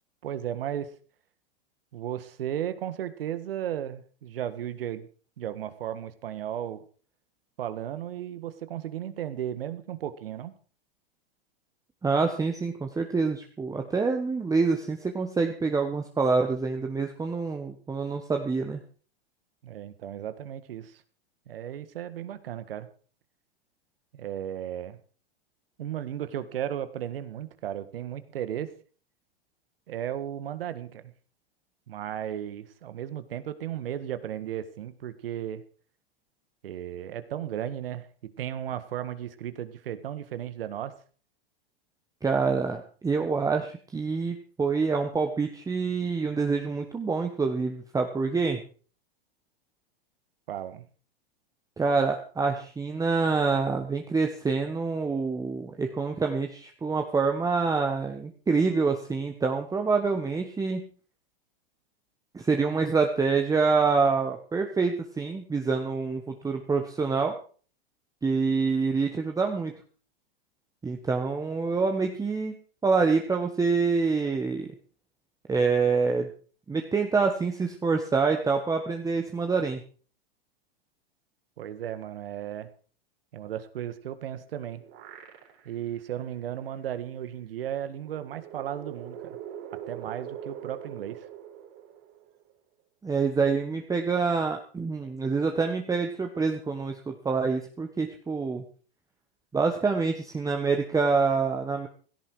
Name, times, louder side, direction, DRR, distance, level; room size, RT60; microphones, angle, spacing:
voice 1, 0.2-0.9 1.9-5.1 5.4-6.8 7.6-10.5 19.6-21.0 21.5-22.9 24.1-25.0 25.8-28.7 29.9-31.1 31.9-35.6 36.6-40.9 50.5-50.9 81.6-82.7 83.3-84.8 85.7-89.4 89.9-91.3, right 10 dB, 75° right, 12 dB, 1.8 m, -35 dB
voice 2, 12.0-18.8 42.2-48.6 51.8-60.8 62.3-67.3 68.2-69.7 70.8-72.5 72.8-74.7 75.5-76.3 76.7-79.8 93.0-98.6 99.5-101.9, right 4 dB, 10° right, 4 dB, 1.4 m, -26 dB
sound 1, 84.4-85.9 86.3-86.4 87.7-92.5, right 9 dB, 45° right, 5.5 m, -43 dB
16.5 x 14.0 x 4.8 m, 0.42 s
hypercardioid pair, 110°, 30 cm